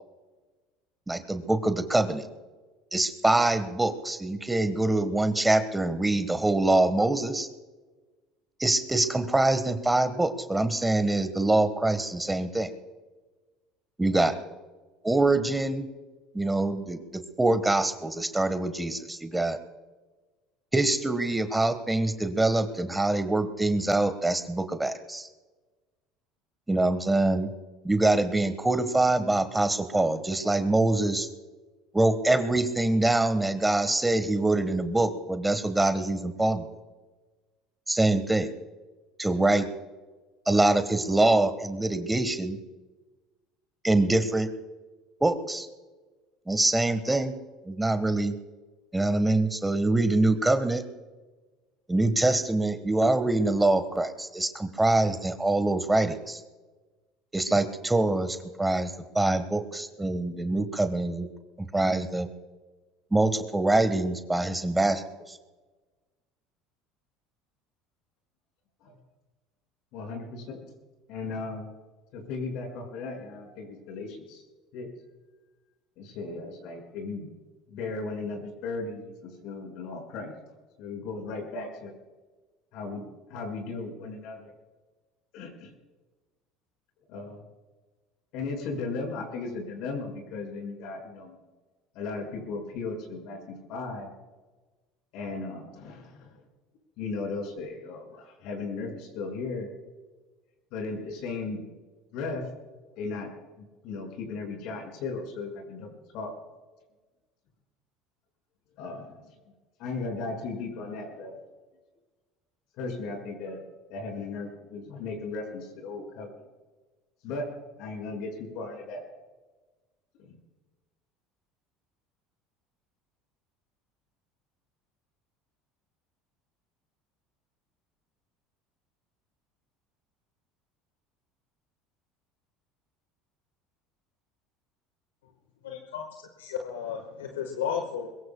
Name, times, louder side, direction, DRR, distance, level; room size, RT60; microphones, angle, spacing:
voice 1, 1.1-2.2 2.9-7.5 8.6-12.7 14.0-14.4 15.0-15.9 16.3-19.6 20.7-25.3 26.7-27.5 27.8-31.3 31.9-36.6 37.9-38.5 39.2-39.7 40.5-42.6 43.8-44.5 45.2-45.7 46.5-47.3 47.6-48.3 48.9-50.8 51.9-56.4 57.3-61.3 61.6-62.3 63.1-65.0 65.3-65.4, right 2 dB, 10° right, 10 dB, 1.5 m, -24 dB
voice 2, 69.9-70.6 71.1-71.7 72.1-74.4 74.7-74.9 76.0-77.3 77.7-80.3 80.8-81.9 82.7-83.0 83.3-84.5 85.3-85.7 87.1-87.4 88.3-91.4 91.9-94.1 95.1-96.4 97.0-99.7 100.7-101.6 102.1-102.4 103.0-103.3 103.8-106.3 108.8-109.3 109.8-111.4 112.8-113.6 113.9-116.3 117.2-117.5 117.8-119.0 120.2-120.4, left 3 dB, 65° left, 2 dB, 6.0 m, -36 dB
voice 3, 135.6-136.1 136.4-138.1, left 8 dB, 85° left, 4 dB, 1.5 m, -33 dB
22.5 x 22.0 x 2.3 m, 1.2 s
hypercardioid pair, 70°, 0 cm